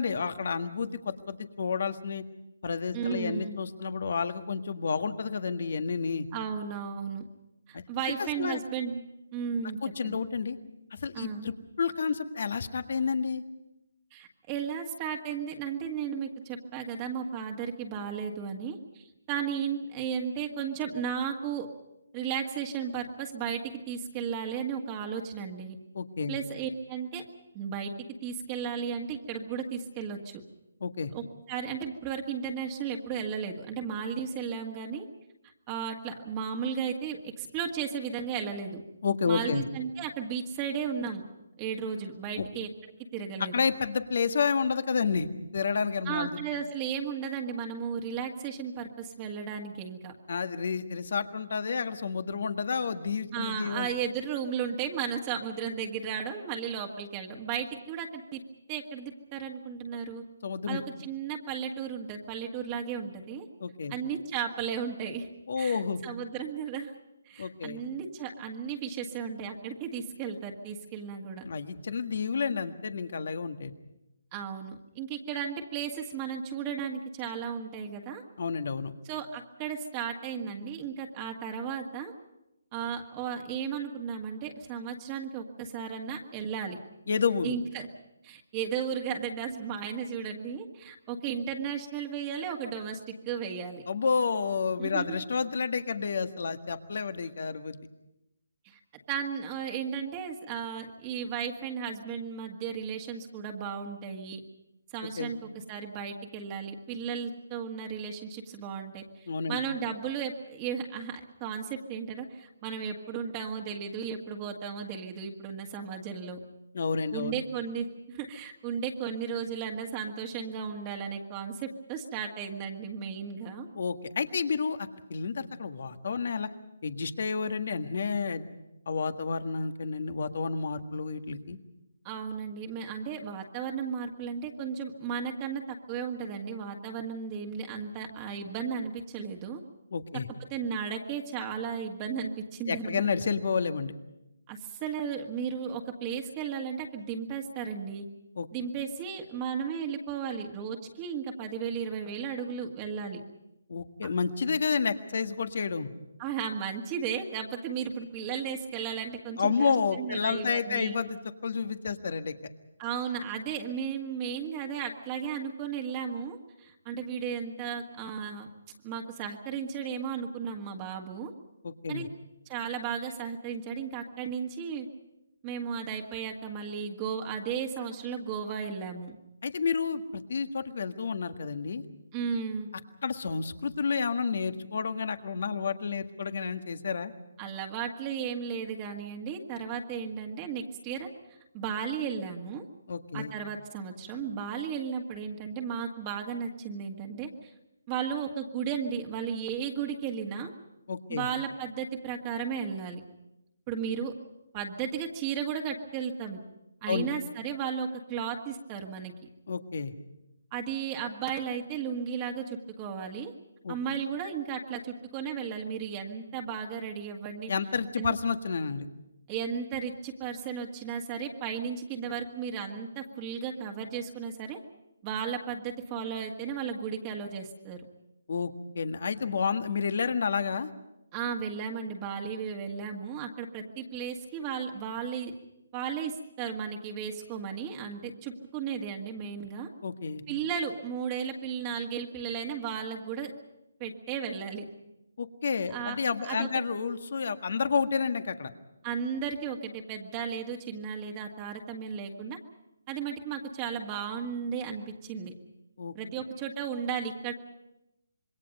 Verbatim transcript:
అండి. అక్కడ అనుభూతి కొత్త కొత్తయి చూడాల్సినయి ప్రదేశాలు ఇయన్నీ హ్మ్. చూస్తున్నప్పుడు వాళ్ళకి కొంచెం బాగుంటది కదండీ! ఇయన్నీని. అవునవును. అయితే వైఫ్ అండ్ అసల హస్బాండ్ హ్మ్. నాకు చిన్న చెప్పండి. డౌటండి. అసలు ఆ! ఈ ట్రిప్పుల కాన్సెప్ట్ ఎలా స్టార్ట్ అయిందండి? ఎలా స్టార్ట్ అయింది అంటే నేను మీకు చెప్పా గదా! మా ఫాదర్‌కి బాలేదు అని. కానీ అంటే కొంచెం నాకు రిలాక్సేషన్ పర్పస్ బయటికి తీసుకెళ్ళాలి అని ఒక ఆలోచనండి. ఓకే. ప్లస్ ఏంటంటే బయటికి తీసుకెళ్ళాలి అంటే ఇక్కడికి గూడా తీసుకెళ్ళొచ్చు. ఓకే. ఒకసారి అంటే ఇప్పటి వరకు ఇంటర్నేషనల్ ఎప్పుడు ఎళ్ళలేదు. అంటే మాల్దీవ్స్ ఎళ్ళాం గానీ ఆహ్, అట్లా మామూలుగా అయితే ఎక్స్‌ప్లోర్ చేసే విధంగా ఎళ్ళలేదు. ఓకే. ఓకే. మాల్దీవ్స్ అంటే అక్కడ బీచ్ సైడే ఉన్నాము ఏడు రోజులు. ఓకే. బయటికి ఎక్కడికి అక్కడ తిరగలేదు. పెద్ద ప్లేసు ఏమి ఉండదు కదండీ! తిరగడానికని ఆ! మాల్‌ది. అక్కడ అసలు ఏముండదండి. మనము రిలాక్సేషన్ పర్పస్ వెళ్ళడానికే ఇంకా. అది రి రిసార్ట్ ఉంటది. అక్కడ సముద్రం ఉంటది. ఓ దీవి ఆ! చిన్న ఆ దీవుంటది. ఎదురు రూమ్‌లుంటాయి. మనం సముద్రం దగ్గర రావడం, మళ్ళీ లోపలికెళ్ళడం. బయటికి కూడా అక్కడ తిప్పితే ఎక్కడ తిప్పుతారనుకుంటున్నారు? సముద్రం అదొక చిన్న పల్లెటూరు ఉంటది. పల్లెటూరులాగే ఉంటది. ఓకే. అన్ని చేపలే ఉంటాయి. ఓహో! సముద్రం గదా! ఓకే. అన్ని చ అన్ని ఫిషెసే ఉంటాయి. అక్కడికే తీసుకెళ్తారు తీసుకెళ్ళినా గూడా. అయి చిన్న దీవులండి అంతేండి ఇంక అలాగే ఉంటాయండి. అవును. ఇంకిక్కడ అంటే ప్లేసెస్ మనం చూడడానికి చాలా ఉంటాయి గదా! అవునండి. అవును. సో, అక్కడ స్టార్ట్ అయిందండి. ఇంకా ఆ తర్వాత ఆహ్, వ ఏమనుకున్నామంటే సంవత్సరానికి ఒక్కసారన్నా ఎళ్ళాలి. ఏదో ఊరు. ఇంకా ఏదో ఊరు గాదండి. అసలు మా ఆయన చూడండి ఒక ఇంటర్నేషనల్ వెయ్యాలి, ఒక డొమెస్టిక్ వెయ్యాలి. అబ్బో! మీరు అదృష్టవంతులండి ఇకండి అసల చెప్పలేమండి ఇక అనుభూతి. తన్ ఆహ్, ఏంటంటే ఆహ్, ఈ వైఫ్ అండ్ హస్బాండ్ మధ్య రిలేషన్స్ కూడా బావుంటాయి. ఓకే. సంవత్సరానికి ఒకసారి బయటికెళ్ళాలి. పిల్లలతో ఉన్న రిలేషన్‌షిప్స్ బావుంటాయి. అవునండి. మనం డబ్బులు ఎప్ ఎ అహా! కాన్సెప్ట్ ఏంటంటే మనం ఎప్పుడుంటామో తెలీదు. ఎప్పుడు పోతామో తెలీదు ఇప్పుడున్న సమాజంలో. అవునండి. అవును. ఉండే కొన్ని ఉండే కొన్ని రోజులన్నా సంతోషంగా ఉండాలనే కాన్సెప్ట్‌తో స్టార్ట్ అయిందండి మెయిన్‌గా. ఓకే. అయితే మీరు అక్కడికెళ్ళిన తర్వాత అక్కడ వాతావరణం ఎలా అడ్జస్ట్ అయ్యేవారండి? ఎంటనే ఆ వాతావరణానికేనండి వాతావరణ మార్పులు వీటిలకి? అవునండి. మే అంటే వాతావరణం మార్పులంటే కొంచెం మనకన్నా తక్కువే ఉంటదండి. వాతావరణందేం లే అంత ఆ ఇబ్బంది అనిపిచ్చలేదు. ఓకే. కాకపోతే నడకే చాలా ఎక్కడికైనా ఇబ్బందనిపిచ్చిందనమాట. నడిసి ఎళ్ళిపోవాలేమండి. అస్సలు మీరు ఒక ప్లేస్‌కెళ్ళాలంటే అక్కడ దింపేస్తారండి. ఓకే. దింపేసి మనమే ఎళ్ళిపోవాలి. రోజుకి ఇంకా పది వేలు, ఇరవై వేలు అడుగులు వెళ్ళాలి. ఓకే. మంచిదే కదండీ ఎక్సర్సైజ్ కూడా చేయడం. ఆహా! మంచిదే. కాపోతే మీరిప్పుడు పిల్లల్నేసుకెళ్ళాలంటే కొంచెం అమ్మో! కష్టం గదా! పిల్లలతో అయితే ఇవన్నీ. అయిపోద్ది చుక్కలు చూపించేస్తారండి ఇక. అవును. అదే మేము మెయిన్‌గా అదే అట్లాగే అనుకోనెళ్ళాము. అంటే వీడు ఎంత ఆహ్, మాకు సహకరించడేమో అనుకున్నాం మా బాబు. ఓకే. కానీ చాలా బాగా సహకరించాడు. ఇంకా అక్కడి నుంచి మేము అదయిపోయాక మళ్ళీ గో అదే సంవత్సరంలో గోవా ఎళ్ళాము. అయితే మీరు ప్రతి చోటకి వెళ్తూ ఉన్నారు కదండీ! హ్మ్. అక్కడ సంస్కృతుల్లో ఏమన్నా నేర్చుకోవడం గాని, అక్కడ ఉన్న అలవాట్లు నేర్చుకోవడం గాని ఏమైనా చేసారా? అలవాట్లు ఏం లేదు గానీయండి. తర్వాతేంటంటే నెక్స్ట్ ఇయర్ బాలి ఎళ్ళాము. ఆ ఓకే. తర్వాత సంవత్సరం. బాలి ఎళ్ళినప్పుడేంటంటే మాకు బాగా నచ్చిందేంటంటే, వాళ్ళు ఒక గుడండి. వాళ్ళు ఏ గుడికెళ్ళినా ఓకే. వాళ్ళ పద్ధతి ప్రకారమే ఎళ్ళాలి. ఇప్పుడు మీరు పద్ధతిగా చీర గూడా కట్టుకెళ్తాం. అవును. అయినా సరే వాళ్ళు ఒక క్లాత్ ఇస్తారు మనకి. ఓకే. అది అబ్బాయిలైతే లుంగీలాగా చుట్టుకోవాలి. ఓకే. అమ్మాయిలు గూడా ఇంకా అట్లా చుట్టుకొనే వెళ్ళాలి. మీరు ఎంత బాగా రెడీ అవ్వండి. ఎంత రిచ్ ఎన్ పర్సన్ వచ్చినానండి. ఎంత రిచ్ పర్సనొచ్చినా సరే, పైనుంచి కింద వరకు మీరంతా ఫుల్‌గా కవర్ చేసుకున్నా సరే, వాళ్ళ పద్ధతి ఫాలో అయితేనే వాళ్ళ గుడికి అలో చేస్తారు. ఓకే అండి. అయితే బావుంది. మీరెళ్లారండి అలాగా? ఆ! వెళ్ళామండి. బాలి వె వెళ్ళాము. అక్కడ ప్రతి ప్లేస్‌కి వాళ్ళు వాళ్ళే వాళ్ళే ఇస్తారు మనకి వేసుకోమని. అంటే చుట్టుకునేది అండి మెయిన్‌గా. ఓకే. పిల్లలు మూడేళ్ల పిల్ల నాలుగేళ్ల పిల్లలైనా వాళ్ళకి గూడా పెట్టే వెళ్ళాలి. ఓకే. ఆహ్, అంటే ఎవ్ అంటే అదొక రూల్సు అందరికి ఒకటేనండి ఇంకక్కడ. అందరికి ఒకటే. పెద్ద లేదు, చిన్న లేదు ఆ తారతమ్యం లేకుండా అది మటికి మాకు చాలా బావుంది అనిపిచ్చింది. ప్రతి ఓకే. ఒక్క చోట ఉండాలి. ఇక్కడ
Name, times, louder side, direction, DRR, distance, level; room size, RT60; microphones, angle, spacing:
voice 1, 0.0-2.2 2.6-6.3 7.7-7.8 8.2-8.6 9.8-10.6 10.9-13.4 25.9-26.4 30.8-31.1 39.0-39.6 42.4-42.5 43.5-46.4 50.3-53.9 60.4-60.8 63.6-63.9 65.5-66.0 67.4-67.8 71.4-73.7 78.4-78.9 87.1-87.5 93.9-97.7 105.2-105.3 109.3-109.6 116.7-117.3 123.7-126.5 126.8-128.5 128.8-131.6 139.9-140.3 142.7-143.9 148.3-148.5 153.7-155.9 159.4-162.3 171.6-172.1 179.4-181.8 183.0-187.1 192.9-193.3 200.9-201.3 206.9-207.1 209.5-209.9 213.6-213.7 217.5-218.9 228.3-230.7 239.8-240.2 245.2-248.5 255.8-255.9, left 5 dB, 60° left, 9 dB, 1.6 m, -30 dB
voice 2, 2.9-3.6 6.3-7.3 7.7-9.0 9.3-10.2 11.1-11.5 14.1-21.7 22.1-25.8 26.3-27.2 27.5-27.9 28.2-30.4 31.1-31.2 31.5-35.1 35.7-38.8 39.3-41.3 41.6-42.7 43.1-43.6 46.1-50.1 53.3-58.4 58.7-60.2 60.7-63.5 63.9-65.3 65.6-66.9 67.3-71.5 74.3-78.2 79.0-82.1 82.7-86.8 87.4-87.9 88.2-93.9 94.8-95.2 98.6-98.8 99.1-104.4 104.9-116.4 117.1-123.7 132.0-139.6 140.5-143.1 144.5-148.1 148.5-153.2 156.2-161.0 162.8-168.5 168.8-171.3 171.9-172.1 172.5-174.9 175.4-179.2 182.1-182.7 187.4-191.1 191.5-192.7 193.1-197.5 197.9-200.5 201.1-203.0 203.7-204.1 204.5-206.4 206.8-209.1 210.5-213.3 213.7-217.5 218.0-218.1 219.3-224.6 225.0-227.8 231.1-235.3 235.7-239.7 240.3-243.3 243.8-244.7 245.7-246.0 246.2-246.6 248.8-252.4 252.9-255.3 255.9-257.3, right 7 dB, 25° right, 2 dB, 1.8 m, -34 dB
26.5 x 22.0 x 5.4 m, 0.90 s
hypercardioid pair, 160°, 0 cm